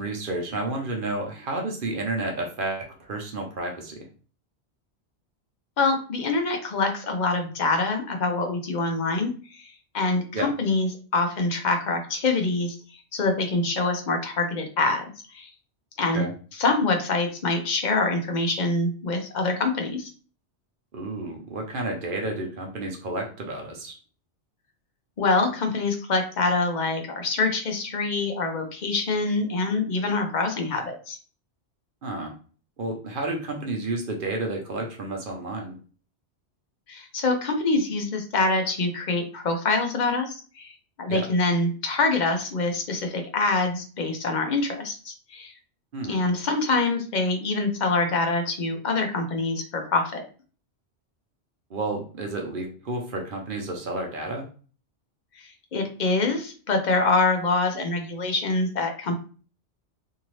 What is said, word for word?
research, and I wanted to know, how does the internet affect personal privacy? Well, the internet collects a lot of data about what we do online, and Yeah. companies often track our activities so that they can show us more targeted ads. And Okay. some websites might share our information with other companies. Ooh, what kind of data do companies collect about us? Well, companies collect data like our search history, our location, and even our browsing habits. Huh. Well, how do companies use the data they collect from us online? So, companies use this data to create profiles about us. They Yeah. can then target us with specific ads based on our interests. Hmm. And sometimes they even sell our data to other companies for profit. Well, is it legal for companies to sell our data? It is, but there are laws and regulations that companies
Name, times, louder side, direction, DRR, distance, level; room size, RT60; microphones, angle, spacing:
voice 1, 0.0-4.1 10.3-10.5 16.1-16.3 20.9-23.9 32.0-32.3 32.8-35.7 41.1-41.3 45.9-46.2 51.7-54.4, right 2 dB, 55° right, 1 dB, 0.8 m, -31 dB
voice 2, 5.8-15.5 16.0-16.2 16.5-20.1 25.2-31.2 36.9-45.5 46.1-50.2 55.3-59.1, left 3 dB, 50° left, 4 dB, 0.7 m, -25 dB
2.7 x 2.6 x 3.1 m, 0.39 s
omnidirectional pair, 1.2 m